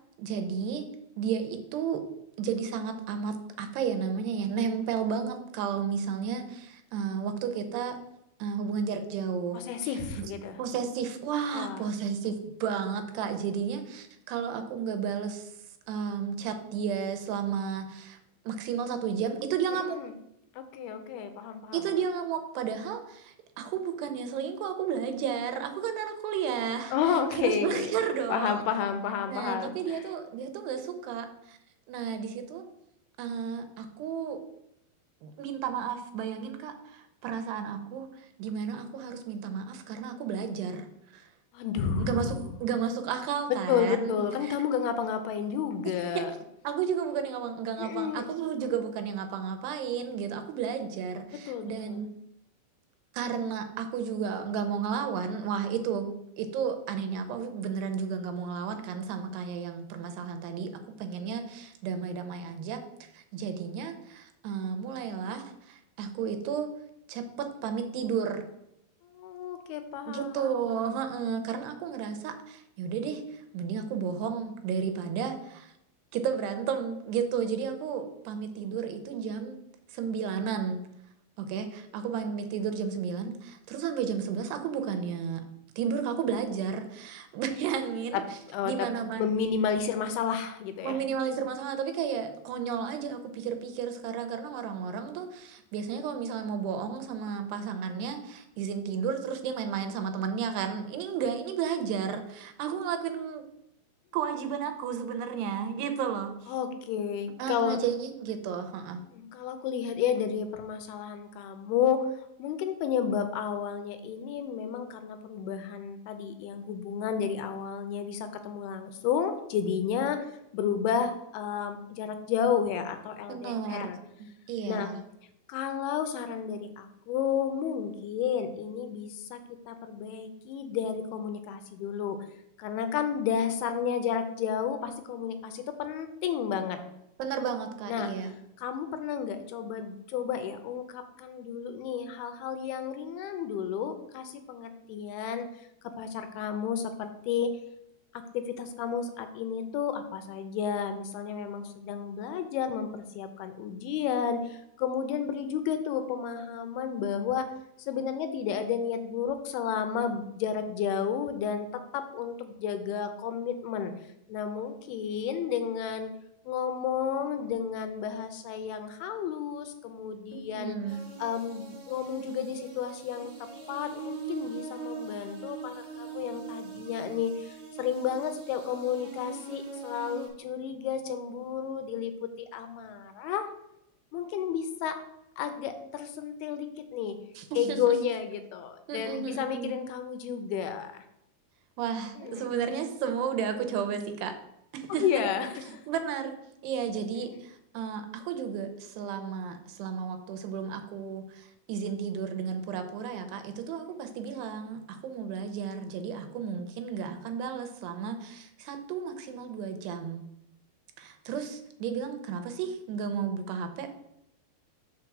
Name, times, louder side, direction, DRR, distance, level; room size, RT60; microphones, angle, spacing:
voice 1, 0.2-0.8 1.2-2.0 2.4-8.0 8.4-9.6 10.2-10.3 10.6-15.5 15.9-18.2 18.5-20.0 21.7-26.9 27.4-28.6 29.3-31.6 31.9-32.6 33.2-34.4 35.2-38.1 38.4-40.9 41.1-41.3 42.0-42.3 42.6-44.5 46.2-46.3 46.6-52.1 53.1-66.7 67.1-68.5 70.1-75.7 76.1-79.6 79.9-80.8 81.4-85.4 85.8-88.2 88.6-89.3 90.8-103.4 104.1-106.5 107.4-109.0 123.3-125.0 137.2-138.4 170.3-171.0 187.4-187.9 188.9-189.7 191.8-194.4 194.7-195.2 195.9-210.2 211.0-213.9, right 7 dB, 90° right, 7 dB, 2.9 m, -33 dB
voice 2, 9.5-10.6 11.5-11.9 19.8-20.1 20.6-21.8 26.9-27.9 28.3-30.0 41.5-42.5 43.7-46.3 47.8-48.3 51.3-52.1 69.2-70.5 88.1-88.9 89.2-91.0 106.5-107.8 109.1-112.1 112.4-120.3 120.5-124.0 124.7-124.9 125.5-132.2 132.6-136.8 137.9-138.1 138.6-145.5 145.8-147.6 148.1-157.5 157.8-163.9 164.3-166.1 166.5-170.8 171.2-183.5 184.1-185.0 185.4-187.2 187.5-191.0 192.2-192.5 194.9-195.8 197.2-197.4 203.8-203.9, left 8 dB, 80° left, 9 dB, 2.6 m, -32 dB
sound 1, 170.9-180.3, right 4 dB, 40° right, 2.4 m, -41 dB
5.9 x 4.7 x 6.2 m, 0.81 s
omnidirectional pair, 4.7 m